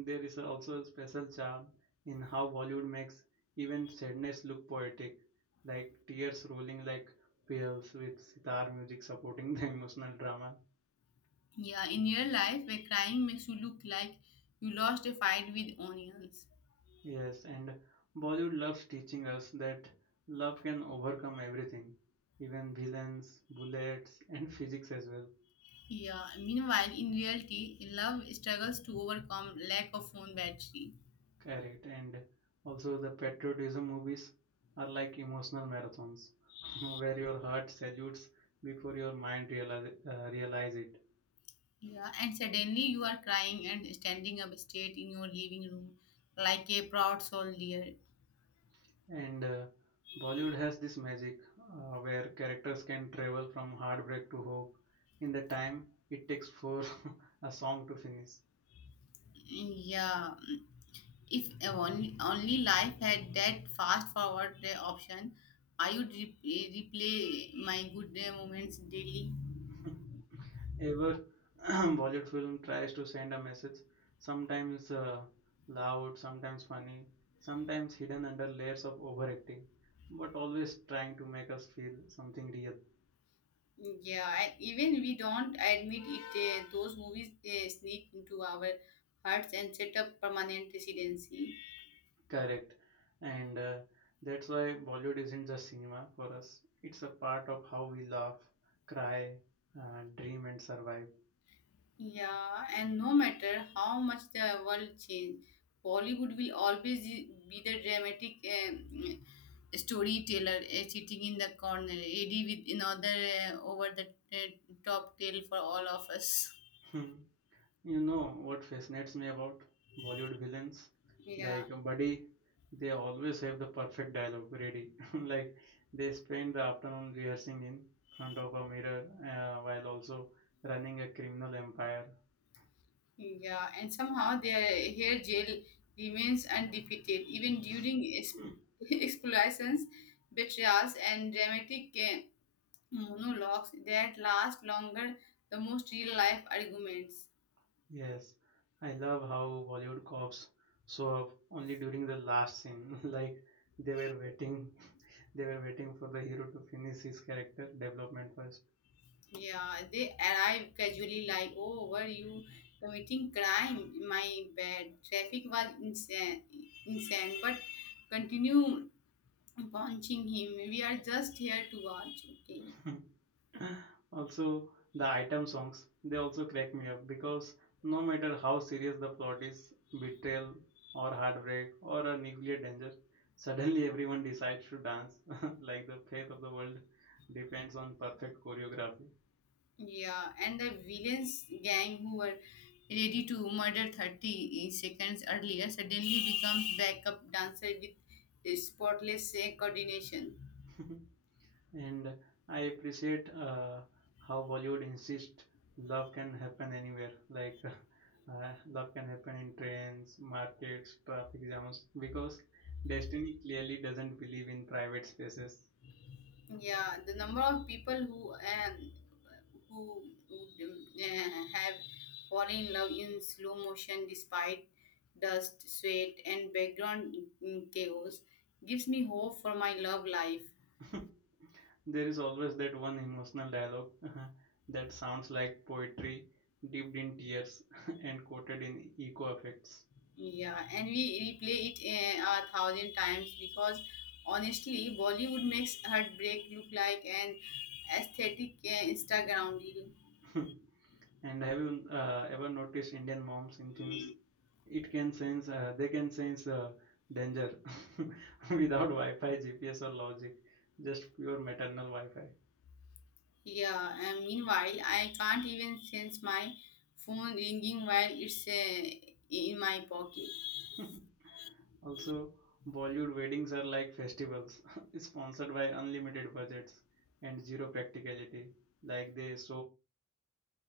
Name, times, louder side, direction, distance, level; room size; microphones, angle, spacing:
voice 1, 0.0-1.7 2.1-3.2 3.6-5.2 5.6-7.1 7.5-10.6 17.0-17.8 18.1-19.9 20.3-22.0 22.4-25.4 31.4-32.2 32.6-34.3 34.8-36.3 36.6-38.3 38.6-41.0 49.1-49.7 50.2-54.7 55.2-55.8 56.1-58.4 69.8-73.8 74.2-75.3 75.7-77.1 77.4-79.7 80.1-82.8 92.3-92.7 93.2-93.8 94.2-96.6 96.8-98.5 98.9-99.4 99.7-101.2 116.8-117.2 117.5-119.6 120.0-120.9 121.4-122.3 122.7-127.8 128.2-132.1 137.7-137.9 138.3-138.5 147.9-148.3 148.8-150.5 150.9-153.4 153.8-158.6 162.5-162.6 172.5-173.0 173.5-177.5 177.8-180.7 180.9-182.9 183.4-189.1 200.7-201.0 201.7-203.8 204.2-205.3 205.8-215.6 230.8-231.1 231.4-234.3 234.7-236.3 236.6-239.8 250.2-250.6 251.2-254.1 254.7-262.3 270.8-271.4 271.8-276.8 277.2-278.5 278.8-279.6, right 2 dB, 55° right, 0.9 m, -40 dB
voice 2, 11.6-14.2 14.6-16.3 23.6-23.7 25.7-30.9 36.5-37.0 41.8-45.9 46.4-48.0 50.1-50.5 59.3-60.6 60.9-65.3 65.8-70.8 77.5-77.6 83.8-88.8 89.2-92.0 102.0-105.4 105.8-116.9 119.9-120.3 121.2-121.7 128.1-128.4 133.2-138.4 138.8-142.3 142.9-145.2 145.5-147.1 159.3-168.9 169.6-172.7 180.9-181.0 189.8-198.2 198.4-200.7 215.8-218.9 219.3-219.4 219.7-224.6 225.2-228.2 228.6-230.4 240.2-249.9 253.8-254.1 263.5-266.7 267.1-270.8 271.3-271.5 271.9-272.1, left 8 dB, 75° left, 0.4 m, -36 dB
3.3 x 2.4 x 4.1 m
head